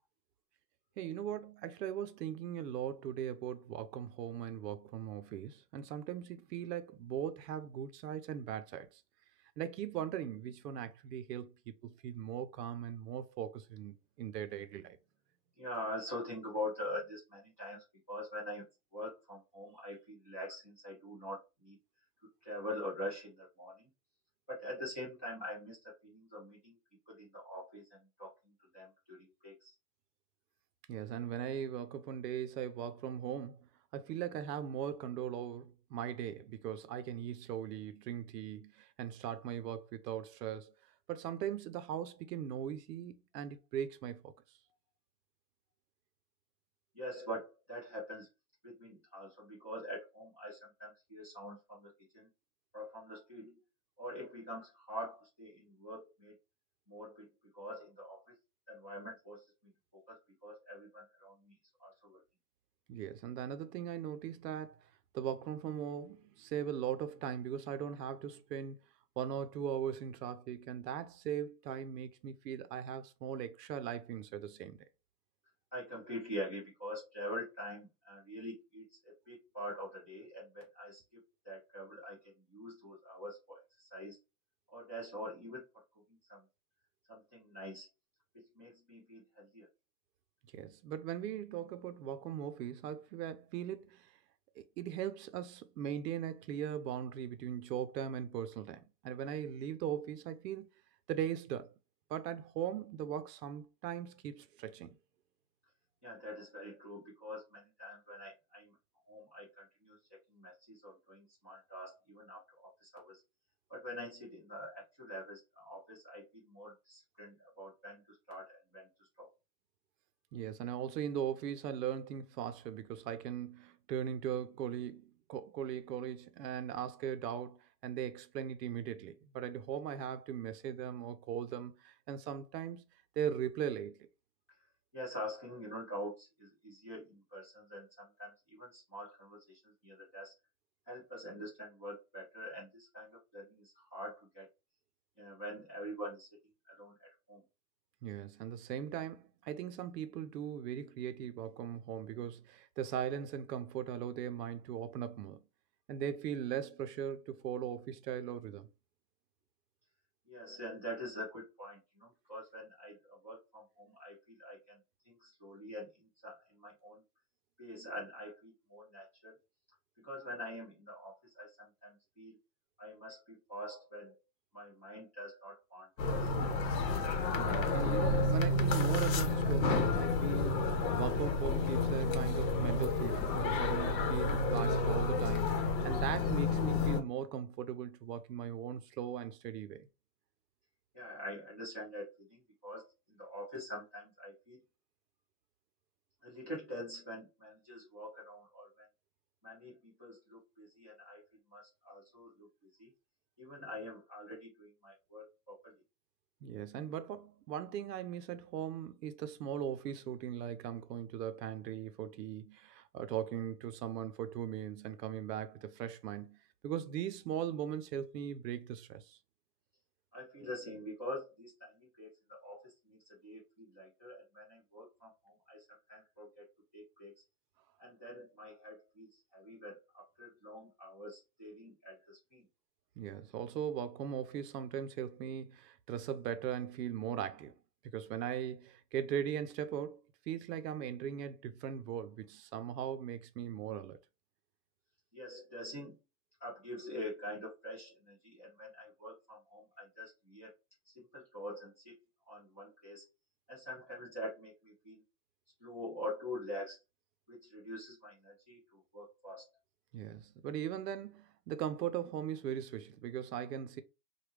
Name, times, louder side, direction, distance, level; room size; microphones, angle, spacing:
voice 1, 1.0-9.0 9.6-15.0 30.9-33.6 33.9-40.7 41.1-44.3 62.9-64.8 65.1-68.8 69.2-74.8 90.5-94.1 94.6-100.7 101.1-101.7 102.1-104.9 120.3-132.8 133.2-134.1 148.0-155.4 155.9-158.7 177.3-180.7 181.0-185.5 185.8-189.9 206.4-216.4 216.6-219.2 233.0-237.5 237.9-240.0 240.3-244.0 259.9-263.8, right 9 dB, 75° right, 0.6 m, -39 dB
voice 2, 15.6-18.7 18.9-21.8 22.4-23.9 24.5-25.8 26.0-26.8 27.1-29.7 46.9-48.3 48.6-52.3 52.7-53.6 54.0-56.3 56.9-57.3 57.5-58.3 58.7-62.2 75.7-84.2 84.7-85.6 86.1-86.4 87.1-87.9 88.3-89.7 106.0-108.7 109.1-110.0 110.3-112.4 112.8-113.2 113.7-119.3 134.9-140.3 140.9-144.5 145.2-146.3 146.6-147.4 160.3-164.8 165.0-167.0 167.6-169.4 170.0-172.4 172.8-174.2 174.5-176.3 190.9-194.6 196.2-198.9 199.4-201.2 201.5-202.9 203.4-205.7 220.1-226.4 226.7-227.1 227.8-232.5 245.1-246.0 246.4-250.5 250.9-252.0 252.3-253.1 253.5-255.0 255.6-256.8 257.3-259.5, left 1 dB, 10° left, 0.5 m, -45 dB
sound 1, 176.0-187.0, left 3 dB, 85° left, 0.9 m, -30 dB
3.1 x 2.2 x 3.0 m
supercardioid pair, 175°, 50 cm